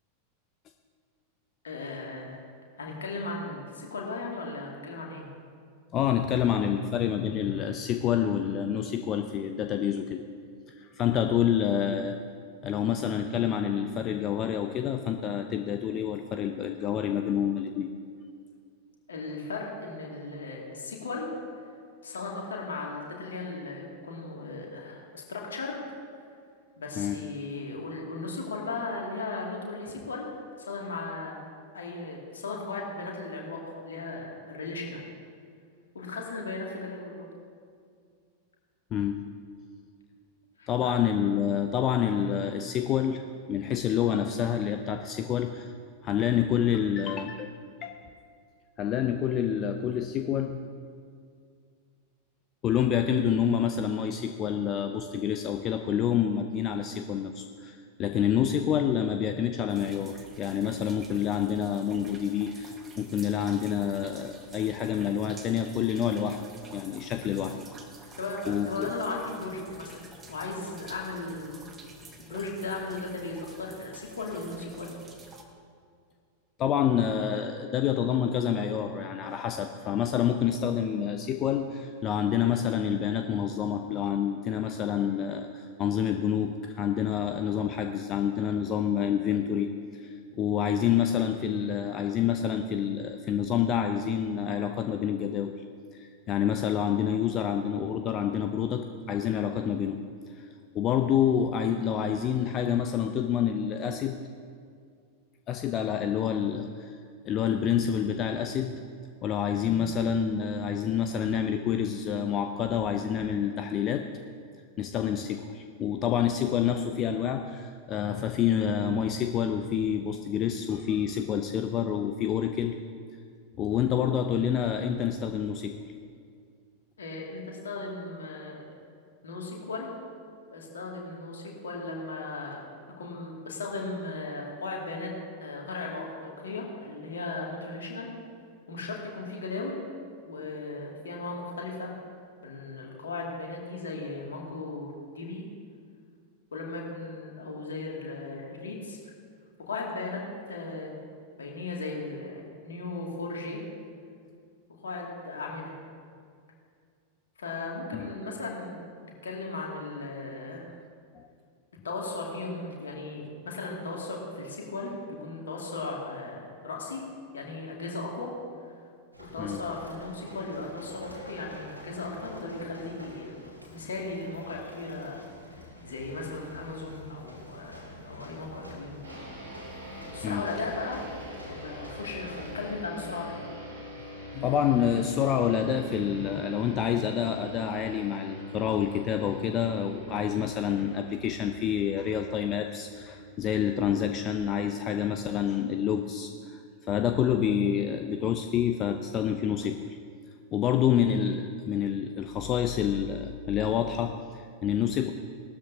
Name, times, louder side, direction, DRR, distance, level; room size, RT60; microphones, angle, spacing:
voice 1, 1.6-2.4 2.8-5.3 6.4-6.5 19.1-21.3 22.0-25.8 26.8-30.3 30.7-31.4 31.7-35.0 35.9-37.3 40.6-41.0 68.2-71.7 72.2-74.9 109.6-109.8 127.0-128.6 129.2-129.9 130.5-132.6 133.0-135.1 135.4-138.1 138.7-139.8 140.3-141.9 142.4-145.4 146.5-149.1 149.7-150.2 150.5-150.9 151.4-153.6 154.8-155.7 157.4-160.7 161.8-167.1 167.3-168.3 169.2-173.3 173.7-175.2 175.5-179.0 180.1-181.0 181.4-183.4, left 3 dB, 65° left, -1 dB, 2.4 m, -36 dB
voice 2, 5.9-10.2 10.8-12.2 12.6-17.9 27.0-27.2 38.9-39.2 40.7-43.2 43.5-45.7 46.0-48.1 48.8-50.6 52.6-66.5 66.7-67.6 68.5-68.9 76.6-95.5 95.9-100.0 100.4-100.5 100.7-104.2 105.5-107.0 107.3-108.8 109.2-114.1 114.8-122.8 123.6-125.8 157.9-158.0 161.1-161.2 169.4-169.6 180.2-180.4 184.3-196.6 196.9-199.8 200.5-205.1, left 9 dB, 35° left, 6 dB, 0.6 m, -28 dB
sound 1, 59.7-75.4, right 2 dB, 20° right, 1.6 m, -50 dB
sound 2, 169.1-182.7, left 1 dB, 90° left, 2.0 m, -47 dB
sound 3, 179.0-193.9, left 1 dB, 70° right, 3.3 m, -43 dB
18.0 x 12.5 x 2.8 m, 2.2 s
figure-of-eight pair, 90°, 0 cm